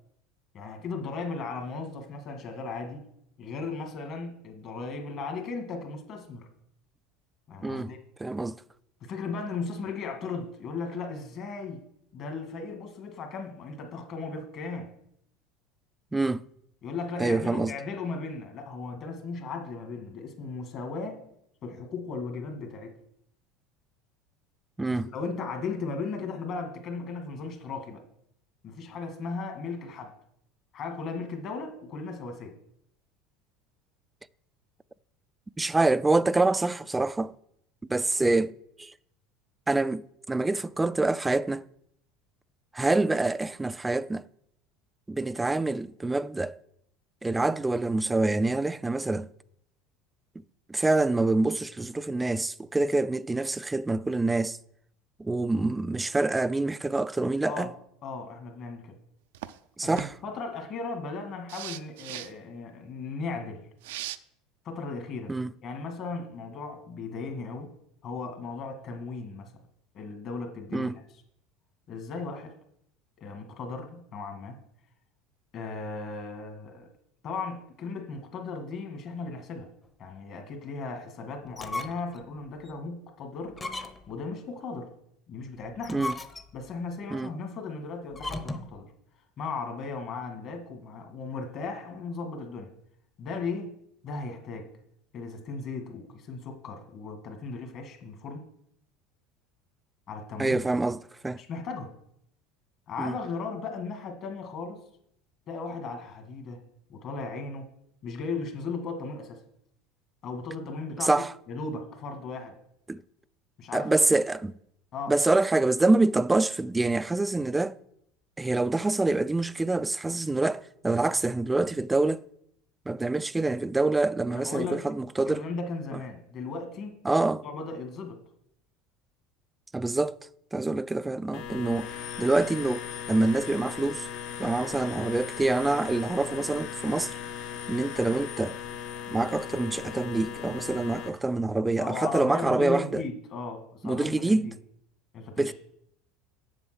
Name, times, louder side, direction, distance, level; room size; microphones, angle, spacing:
voice 1, 0.5-3.0 3.4-6.5 7.5-8.0 9.0-11.8 12.1-14.9 16.8-21.2 21.6-22.9 24.9-28.0 28.6-30.1 30.7-32.5 57.4-57.7 58.0-59.0 59.8-63.6 64.6-65.3 65.6-67.7 68.0-69.5 69.9-71.0 71.9-72.5 73.2-74.6 75.5-76.9 77.2-79.7 80.0-83.6 84.1-84.9 85.3-86.0 86.5-88.9 89.4-92.7 93.2-93.7 94.0-94.7 95.1-98.5 100.1-100.6 101.4-101.9 102.9-104.8 105.5-106.6 106.9-107.7 108.0-109.4 110.2-111.1 111.5-112.5 113.6-114.0 114.9-115.1 124.3-124.8 125.3-127.0 127.4-128.2 141.8-144.6 145.1-145.5, left 4 dB, 45° left, 2.0 m, -36 dB
voice 2, 8.2-8.6 16.1-16.4 17.2-17.7 24.8-25.1 35.6-37.3 37.9-38.9 39.7-40.0 40.3-41.7 42.7-44.2 45.1-46.6 47.2-49.3 50.7-54.6 55.2-57.7 59.8-60.1 65.3-65.5 70.7-71.0 85.9-86.1 87.1-87.3 100.4-101.4 103.0-103.2 111.0-111.3 112.9-113.0 113.7-114.5 115.1-117.8 118.4-122.2 122.9-125.4 125.9-126.0 127.1-127.4 129.7-130.2 130.5-131.9 132.2-134.1 134.4-137.1 137.7-138.6 139.1-143.0 143.8-144.5 145.4-145.5, right 2 dB, 10° right, 0.3 m, -26 dB
sound 1, 59.3-59.6 60.0-60.1 61.5-62.3 63.8-64.2, right 14 dB, 85° right, 0.4 m, -37 dB
sound 2, 81.5-82.2 82.7-82.8 83.5-84.2 85.7-86.7 88.1-88.8, left 2 dB, 15° left, 0.8 m, -36 dB
sound 3, 131.3-141.1, left 9 dB, 75° left, 1.6 m, -38 dB
7.7 x 7.2 x 6.1 m
supercardioid pair, 110°, 0 cm